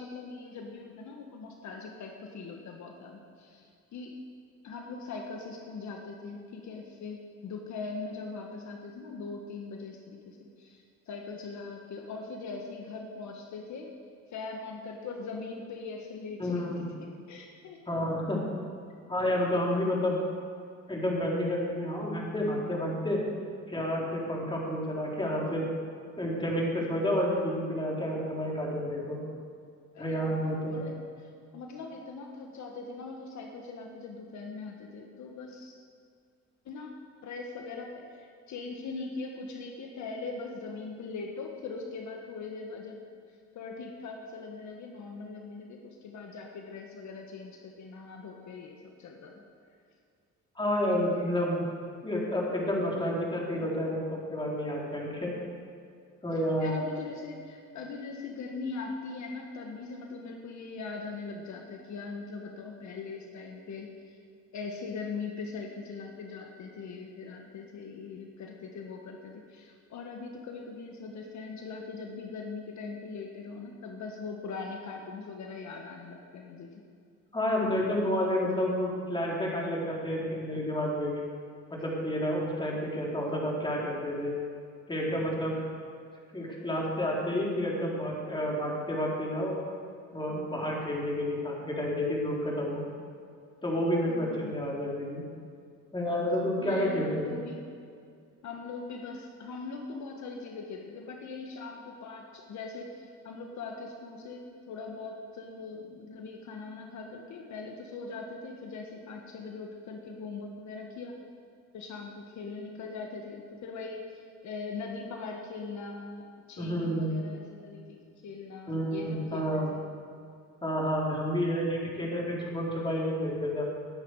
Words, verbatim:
Movie जब भी होता है ना, मेरे को नॉस्टैल्जिक टाइप का फील होता है बहुत ज्यादा, कि हम लोग साइकिल से स्कूल जाते थे, ठीक है, फिर दोपहर में जब वापस आते थे ना, दो तीन बजे इस तरीके से, साइकिल चला के, और फिर जैसे ही घर पहुंचते थे, फैन ऑन करके और जमीन पे ही ऐसे लेट जाते हम्म, थे। हाँ हाँ यार, मतलब हम भी मतलब एकदम गर्मी गर्मी में आओ घर पे भागते भागते, फिर आराम से पंखा पंखा चला के आराम से अ, जमीन पे सो जाओ, ऐसे टीवी पे लगा के आराम से हमारे कार्टून देखो। तो वही याद बहुत है। और मतलब इतना थक जाते थे ना, मतलब साइकिल चला के जब दोपहर में आते थे तो बस ना, प्रेस वगैरह पे चेंज भी नहीं किया, कुछ नहीं किया, पहले बस जमीन पे लेटो, फिर उसके बाद थोड़ी देर बाद जब थोड़ा ठीक ठाक सा लगने लगे, नॉर्मल लगने लगे, तो उसके बाद जाके ड्रेस वगैरह चेंज करके नहा धो के ये सब चलता था। हाँ यार एकदम, एकदम एकदम नॉस्टैल्जिक सा फील होता है इन सब के बारे में याद करके। तो यार यार, और जैसे अभी जैसे गर्मी आती है ना, तभी से मतलब मेरे को ये याद आने लग जाता है कि यार मतलब बताओ पहले इस टाइम पे ऐसे गर्मी पे साइकिल चला के जाते थे, फिर आते थे, ये करते थे वो करते थे। और अभी तो कभी कभी ऐसा होता है, फैन चला के जब भी गर्मी के टाइम पे लेटे रहो ना, तब बस वो पुराने कार्टून्स वगैरह याद आने लगते हैं मुझे तो। हाँ यार, मतलब एकदम वो वाले मतलब फ्लैशबैक आने लग जाते हैं जिंदगी के बाद में भी। मतलब कि ये ना उस टाइम पे कैसा होता था, क्या करते थे। फिर एकदम मतलब क्लास से आते ही फिर एकदम भाग अ, भागते भागते जाओ वो बाहर खेलने के लिए शाम के टाइम, जैसे ही धूप खत्म हो। तो वो भी मेरे को अच्छे से हम्म। याद है अभी भी। तो यार मतलब तुम क्या क्या मैं खेलते थे? तो भी हम लोग भी बस हम लोग तो बहुत सारी चीजें खेलते थे, बट यही शाम को पाँच जैसे हम लोग तो आके स्कूल से थोड़ा बहुत अ, मतलब ये खाना वाना खा करके पहले तो सो जाते थे, फिर जैसे ही पाँच छह बजे उठ करके होमवर्क वगैरह किया, फिर शाम को खेलने निकल जाते थे, तो फिर वही अ, नदी पहाड़ खेलना, छीन हम्म वगैरह ऐसे तरीके की खेलना, ये हम्म, सब खेलते हाँ थे। हाँ हाँ, हम भी ये ये भी खेले, फिर छुपम छुपाई भी खेलते थे हम।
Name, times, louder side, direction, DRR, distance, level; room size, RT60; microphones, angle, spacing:
voice 1, 0.0-4.1 4.6-13.9 14.3-16.8 17.3-17.8 29.9-35.8 36.6-36.9 37.2-43.0 43.5-49.4 56.6-64.2 64.5-76.8 94.1-94.5 96.6-97.6 98.4-111.2 111.7-119.8, left 4 dB, 70° left, 1 dB, 1.5 m, -41 dB
voice 2, 16.4-16.8 17.9-18.5 19.1-20.2 20.9-23.2 23.7-25.7 26.2-29.2 30.0-30.8 50.6-51.6 52.0-55.3 56.2-56.7 77.3-81.2 81.7-84.4 84.9-85.6 86.3-89.6 90.1-92.9 93.6-95.2 95.9-97.4 116.6-117.1 118.7-119.7 120.6-123.7, equal, 15° left, -4 dB, 3.9 m, -30 dB
18.5 x 9.8 x 4.8 m, 2.3 s
cardioid pair, 90°, 30 cm